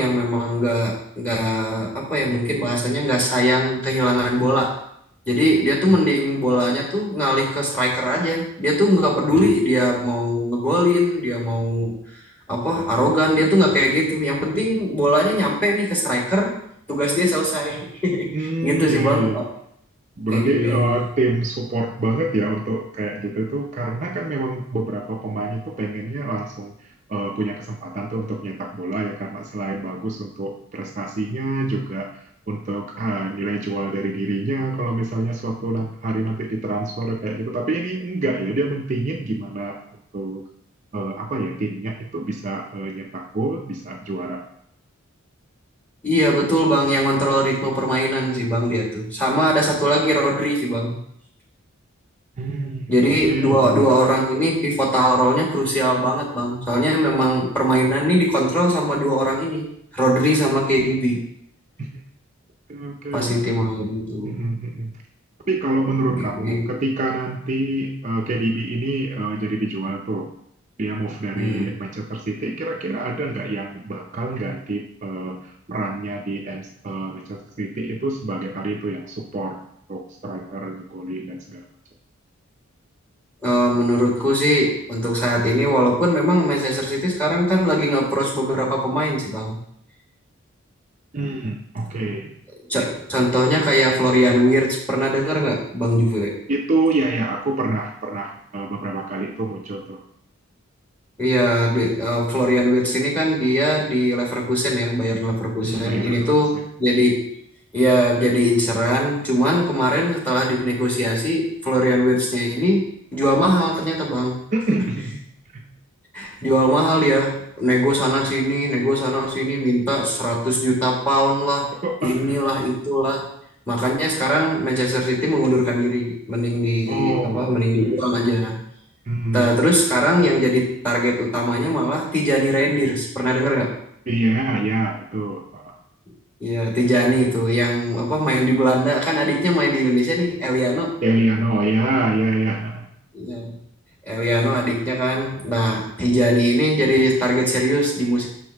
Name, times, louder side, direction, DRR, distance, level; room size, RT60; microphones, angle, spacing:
voice 1, 0.0-4.8 5.3-12.0 12.5-16.6 16.9-18.3 18.6-19.5 20.3-21.0 46.0-51.0 52.9-59.7 59.9-61.2 63.1-64.4 66.1-66.7 71.4-71.7 83.4-89.6 92.7-96.4 101.2-107.4 107.7-114.4 116.1-121.7 122.0-123.3 123.7-128.6 129.3-133.7 136.4-141.0 143.1-143.5 144.1-148.3, equal, 10° left, -3 dB, 1.6 m, -20 dB
voice 2, 18.3-19.4 20.2-26.7 27.1-32.1 32.5-39.8 40.1-40.4 40.9-44.4 52.4-53.9 61.8-61.9 62.7-63.8 64.2-64.9 65.5-70.3 70.8-79.6 79.9-81.6 91.1-92.3 96.5-100.0 105.6-106.6 114.5-115.2 115.5-115.6 121.8-122.4 126.9-128.1 129.1-129.7 134.1-135.8 141.0-142.9, right 2 dB, 35° right, 1 dB, 0.5 m, -26 dB
6.3 x 5.3 x 3.4 m, 0.69 s
head